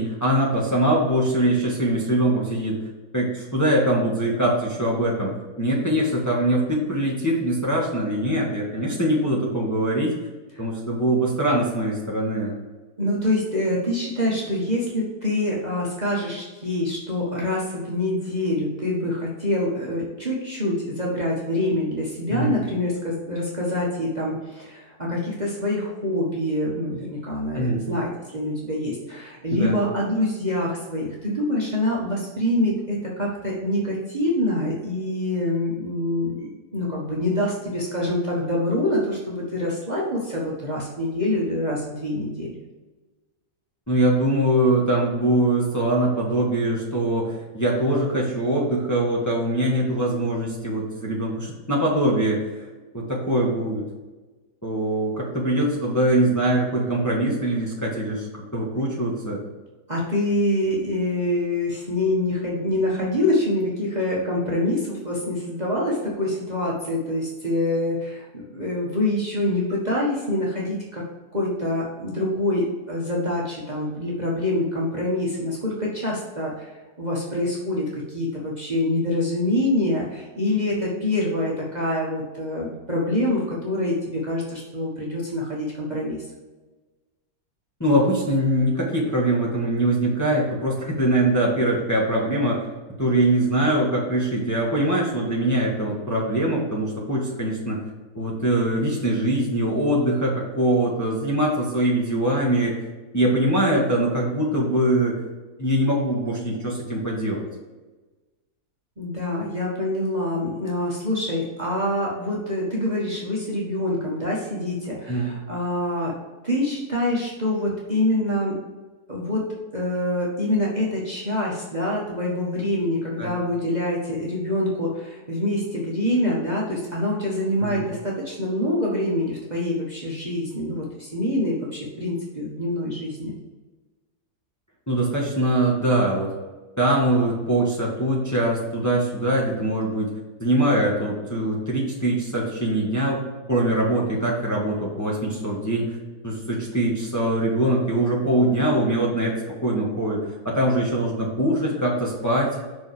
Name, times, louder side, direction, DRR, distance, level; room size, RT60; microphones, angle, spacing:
voice 1, 0.0-2.7 3.1-5.3 5.6-10.1 10.6-12.5 22.3-22.5 27.5-27.8 29.5-29.8 43.9-52.5 52.9-53.8 54.6-58.3 58.5-59.4 87.8-92.6 93.0-97.8 98.1-102.8 103.1-105.2 105.6-107.5 115.1-115.3 123.2-123.3 127.6-127.8 134.9-136.3 136.8-140.1 140.4-145.9 146.2-152.6, right 1 dB, 10° left, -4 dB, 1.5 m, -22 dB
voice 2, 13.0-42.6 59.9-71.0 71.3-86.2 109.0-116.1 116.4-118.6 119.1-119.5 119.7-133.3, left 1 dB, 30° right, -4 dB, 1.4 m, -25 dB
5.9 x 5.2 x 4.9 m, 1.2 s
omnidirectional pair, 1.7 m